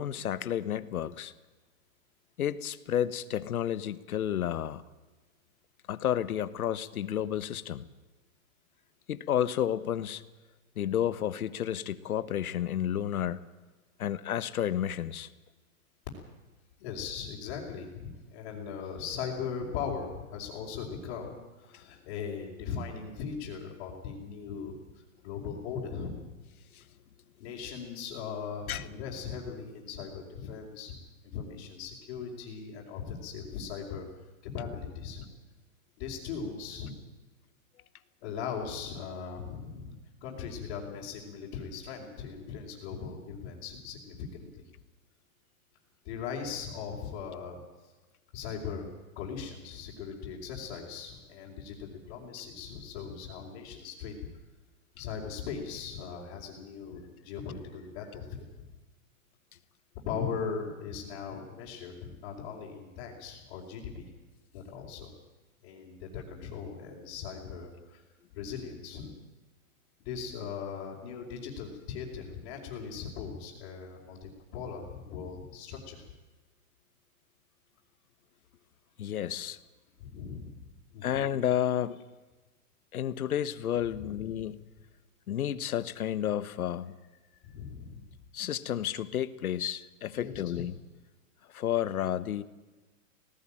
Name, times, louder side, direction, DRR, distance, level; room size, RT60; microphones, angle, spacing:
voice 1, 0.0-1.3 2.4-4.8 5.9-7.9 9.1-10.2 10.8-13.4 14.0-15.3 28.7-28.8 79.0-79.6 81.0-82.0 82.9-84.6 85.3-86.9 88.3-90.7 91.5-92.4, left 10 dB, 85° left, 16 dB, 1.3 m, -31 dB
voice 2, 16.8-24.8 25.2-26.3 27.4-31.0 31.2-34.1 34.5-35.3 36.0-36.9 38.2-39.9 40.2-44.6 46.0-47.6 48.3-48.9 49.1-54.1 54.9-58.7 60.1-64.1 64.5-65.1 65.6-68.0 68.3-69.2 70.0-76.0 80.0-81.2 83.9-84.1 87.4-88.2 90.1-90.6, left 6 dB, 45° left, -6 dB, 4.8 m, -39 dB
18.5 x 16.5 x 8.9 m, 1.2 s
hypercardioid pair, 140°, 42 cm